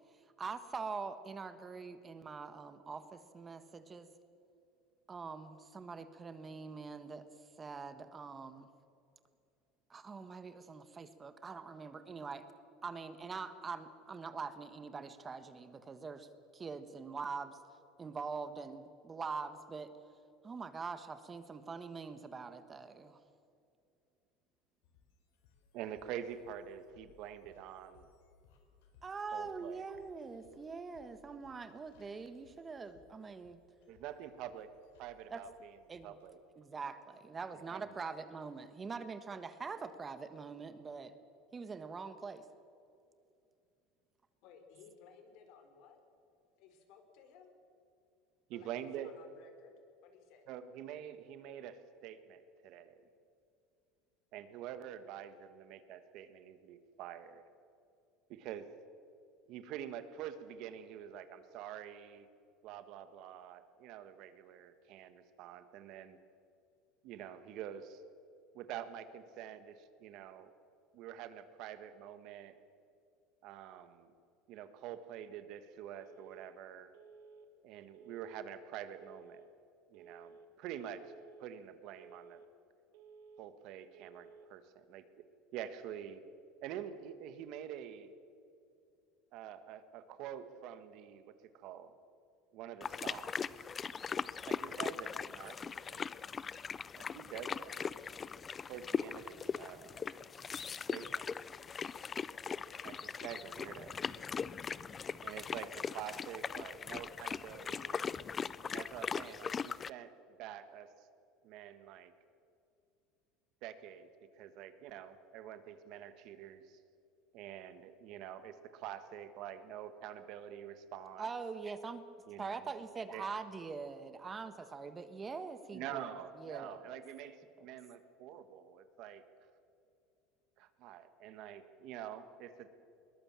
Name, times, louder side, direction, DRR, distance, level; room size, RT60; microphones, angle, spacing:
voice 1, 0.4-4.1 5.1-7.3 7.6-8.7 9.9-12.4 12.8-16.3 16.5-17.6 18.0-19.9 20.4-23.2 29.0-33.6 35.3-35.4 35.9-36.1 36.6-41.1 41.5-42.4 121.2-122.0 122.4-126.1 126.4-126.9, right 5 dB, 25° right, 11 dB, 1.4 m, -43 dB
sound 1, 24.8-36.3, left 5 dB, 85° left, 4.1 m, -68 dB
voice 2, 25.7-28.1 29.3-29.9 33.9-34.7 35.0-35.8 36.0-36.4 37.7-37.9 48.5-49.1 50.5-53.0 54.3-57.4 58.3-58.7 59.5-62.3 62.6-66.2 67.0-68.0 68.5-70.5 70.9-72.6 73.4-74.1 74.5-76.9 77.6-79.4 79.9-81.0 81.4-82.4 83.4-85.0 85.5-86.2 86.6-88.1 89.3-91.9 92.5-93.5 94.5-96.1 97.0-97.8 98.7-99.9 100.7-101.3 102.8-104.0 105.2-108.0 108.7-110.1 110.4-110.9 111.4-112.1 113.6-114.1 114.4-116.8 117.3-121.3 122.3-122.7 123.1-123.2 125.7-129.2 130.6-132.7, right 10 dB, 60° right, 11 dB, 1.6 m, -47 dB
voice 3, 44.4-46.0 46.6-47.5 48.5-49.7 50.0-50.5, left 6 dB, 65° left, 5 dB, 3.8 m, -59 dB
Telephone, 75.9-76.5 76.9-77.5 77.9-78.5 78.9-79.5 79.9-80.5 80.9-81.5 81.9-82.5 82.9-83.5 83.9-84.5, right 5 dB, 80° right, 2.3 m, -56 dB
sound 2, 92.8-109.9, left 6 dB, 25° left, 0.5 m, -40 dB
22.0 x 20.0 x 7.5 m, 2.6 s
supercardioid pair, 125°, 0 cm